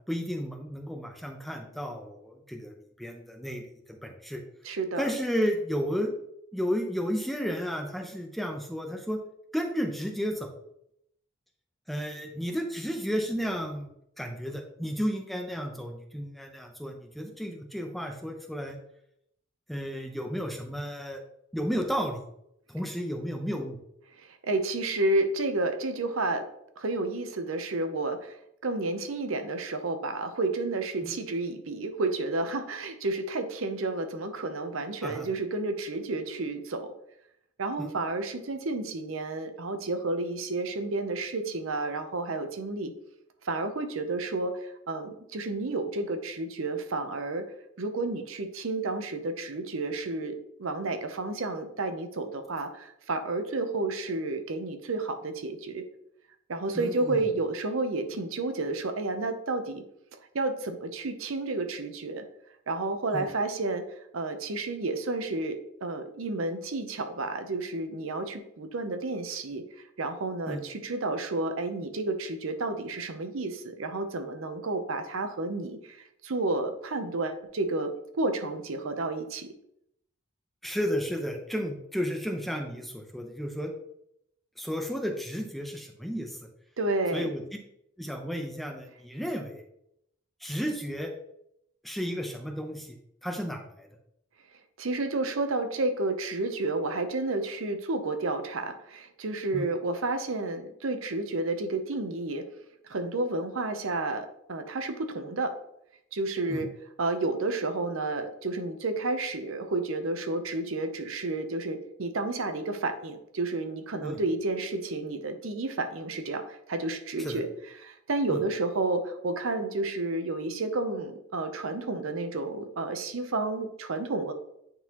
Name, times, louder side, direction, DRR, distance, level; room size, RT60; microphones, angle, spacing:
voice 1, 0.1-3.6 4.0-4.4 5.0-6.1 6.5-9.2 9.5-10.5 11.9-13.9 14.2-18.8 19.7-21.2 21.5-22.2 22.7-23.8 31.0-31.1 35.0-35.3 37.8-37.9 56.7-57.2 63.1-63.3 70.5-70.6 80.6-83.7 84.6-86.5 87.1-87.4 88.0-89.6 90.4-91.1 91.8-93.0 93.2-93.9 99.5-99.7 106.5-106.7 114.0-114.2 117.2-117.4 118.3-118.4, equal, ahead, 3 dB, 0.6 m, -32 dB
voice 2, 4.6-5.1 24.2-26.5 26.8-28.4 28.6-36.9 37.6-42.9 43.4-47.5 47.8-55.8 56.5-59.8 60.3-62.2 62.7-63.9 64.1-69.6 70.0-79.5 86.8-87.3 94.8-102.4 102.9-105.6 106.1-106.7 107.0-117.5 117.8-124.3, right 2 dB, 70° right, 8 dB, 0.7 m, -31 dB
9.4 x 3.9 x 2.9 m, 0.76 s
head